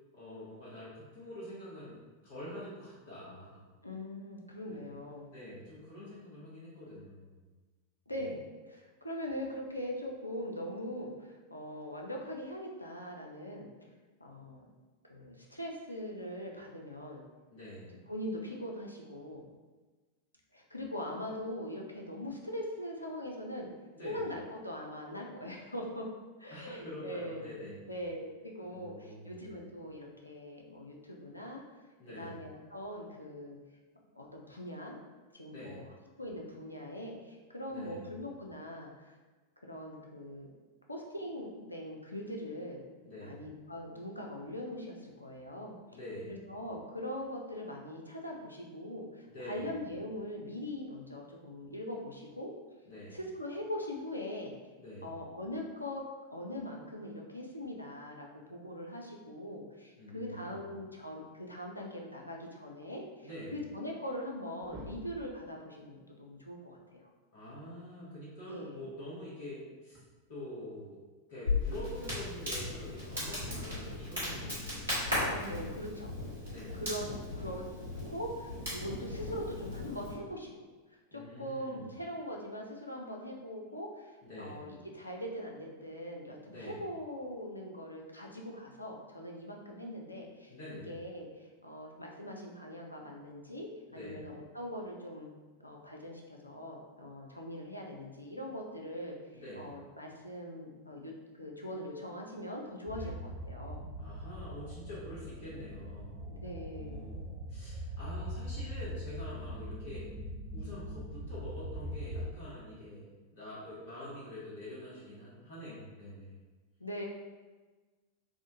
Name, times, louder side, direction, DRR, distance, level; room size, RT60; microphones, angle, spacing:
voice 1, 0.1-3.6 4.7-4.8 5.3-7.4 8.1-8.2 17.5-18.0 23.9-24.3 26.5-27.9 28.6-29.4 32.0-32.4 35.5-35.9 37.7-38.0 43.0-43.4 45.9-46.4 49.3-49.7 52.8-53.2 54.8-55.1 60.0-60.6 63.2-63.6 67.3-70.0 70.3-71.0 71.3-75.4 76.5-76.8 81.1-81.8 84.2-84.7 86.4-86.8 90.5-90.9 93.9-94.3 99.3-99.7 103.0-103.1 104.0-110.1 110.5-116.4, left 1 dB, 50° left, -8 dB, 0.9 m, -46 dB
voice 2, 3.8-5.3 8.1-13.7 14.2-14.7 15.0-17.2 18.1-19.4 20.5-23.7 24.0-26.1 26.4-27.6 27.9-31.6 32.2-33.6 34.1-35.0 35.3-39.1 39.6-40.5 40.9-42.8 43.2-45.7 46.3-52.5 53.1-54.5 55.0-67.0 68.4-68.9 75.2-76.1 76.8-77.1 77.3-77.6 78.0-80.5 81.1-90.5 90.9-95.3 95.6-103.8 106.3-107.1 116.8-117.0, left 1 dB, 85° left, 0 dB, 0.4 m, -42 dB
sound 1, 64.6-65.3 67.0-67.1 68.9-69.1 69.9-70.0, equal, 35° right, 0.6 m, -47 dB
Crackle, 71.4-80.1, left 2 dB, 80° right, 1.4 m, -37 dB
sound 2, 102.9-112.3, equal, 20° right, 1.0 m, -41 dB
3.6 x 2.1 x 2.6 m, 1.3 s
figure-of-eight pair, 90°, 0 cm